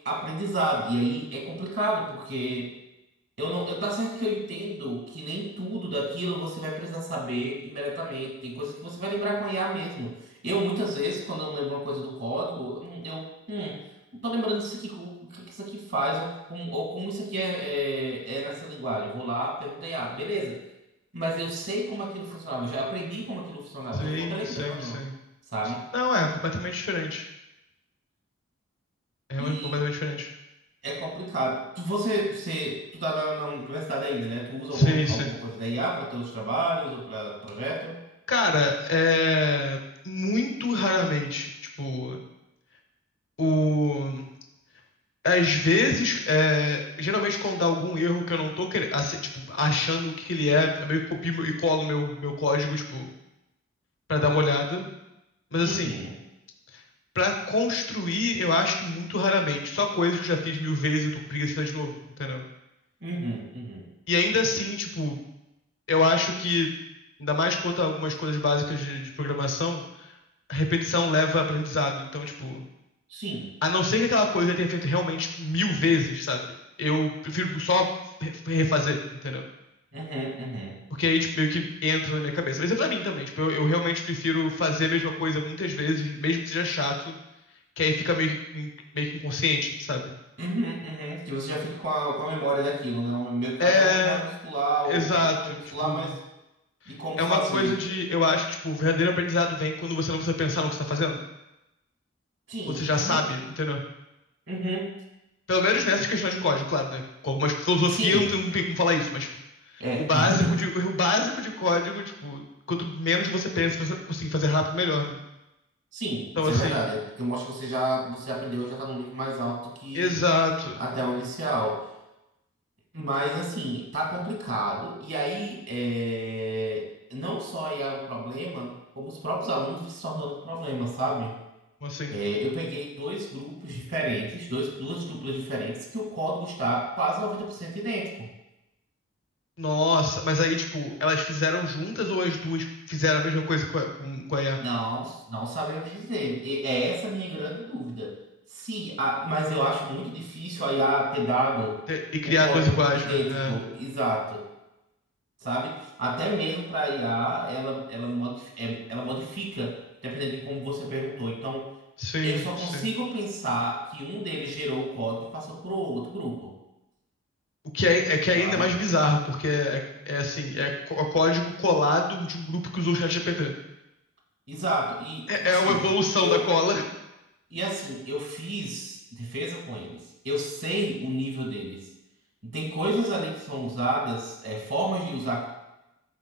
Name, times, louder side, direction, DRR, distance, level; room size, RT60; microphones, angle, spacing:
voice 1, 0.1-2.7 3.4-10.2 10.4-13.8 14.1-20.6 21.1-25.0 25.5-25.8 29.4-29.8 30.8-37.9 55.6-56.1 63.0-63.9 73.1-73.5 79.9-80.8 90.4-96.2 96.9-97.8 102.5-103.2 104.5-104.9 108.0-108.3 109.8-110.5 115.9-120.2 120.8-121.8 122.9-131.4 132.1-138.3 144.6-148.2 148.5-151.8 152.3-154.5 155.4-161.7 162.2-166.5 168.3-168.7 174.5-175.9 176.2-176.4 177.5-181.9 182.4-185.5, right 1 dB, 65° right, -1 dB, 1.7 m, -30 dB
voice 2, 23.9-25.2 25.9-27.2 29.3-30.3 34.7-35.3 38.3-39.8 40.0-41.5 41.8-42.2 43.4-44.3 45.2-53.1 54.1-54.9 55.5-56.0 57.1-62.4 64.1-65.2 65.9-66.7 67.2-70.1 70.5-72.6 73.6-76.4 76.8-77.9 78.2-79.4 81.0-87.2 87.8-90.1 93.6-94.2 94.9-95.6 95.8-96.1 96.9-101.2 102.7-103.8 105.5-109.3 110.0-115.2 116.4-116.8 119.9-120.8 131.8-132.2 139.6-144.6 151.9-153.6 162.0-162.9 167.7-173.5 175.3-176.8, left 2 dB, 70° left, 4 dB, 0.8 m, -25 dB
12.5 x 4.3 x 2.3 m, 0.91 s
head